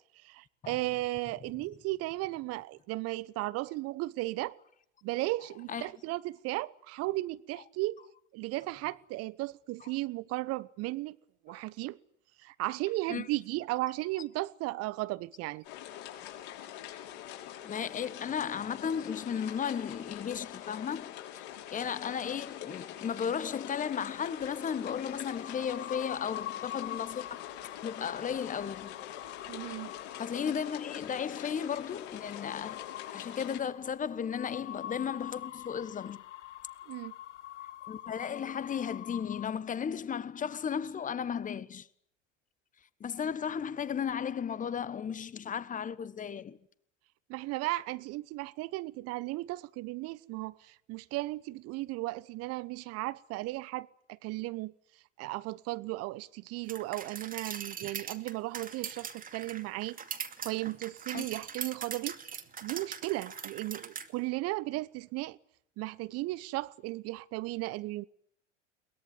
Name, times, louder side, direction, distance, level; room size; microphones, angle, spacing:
voice 1, 0.2-4.6 5.0-8.0 8.3-11.2 11.4-12.0 12.4-15.6 29.5-29.9 36.9-37.1 47.3-54.7 55.2-60.0 60.4-65.4 65.8-68.0, right 19 dB, 40° right, 1.0 m, -35 dB
Old Water Wheel, 15.6-33.6, left 11 dB, 50° left, 5.6 m, -44 dB
voice 2, 17.6-21.1 21.7-27.3 27.8-28.9 30.2-32.8 33.1-36.2 37.9-41.9 43.0-46.6 61.1-61.2, left 7 dB, 20° left, 1.3 m, -35 dB
sound 1, 23.1-39.5, left 13 dB, 65° left, 1.2 m, -46 dB
sound 2, 56.7-64.1, right 6 dB, 20° right, 2.4 m, -41 dB
22.5 x 20.5 x 9.6 m
figure-of-eight pair, 80°, 37 cm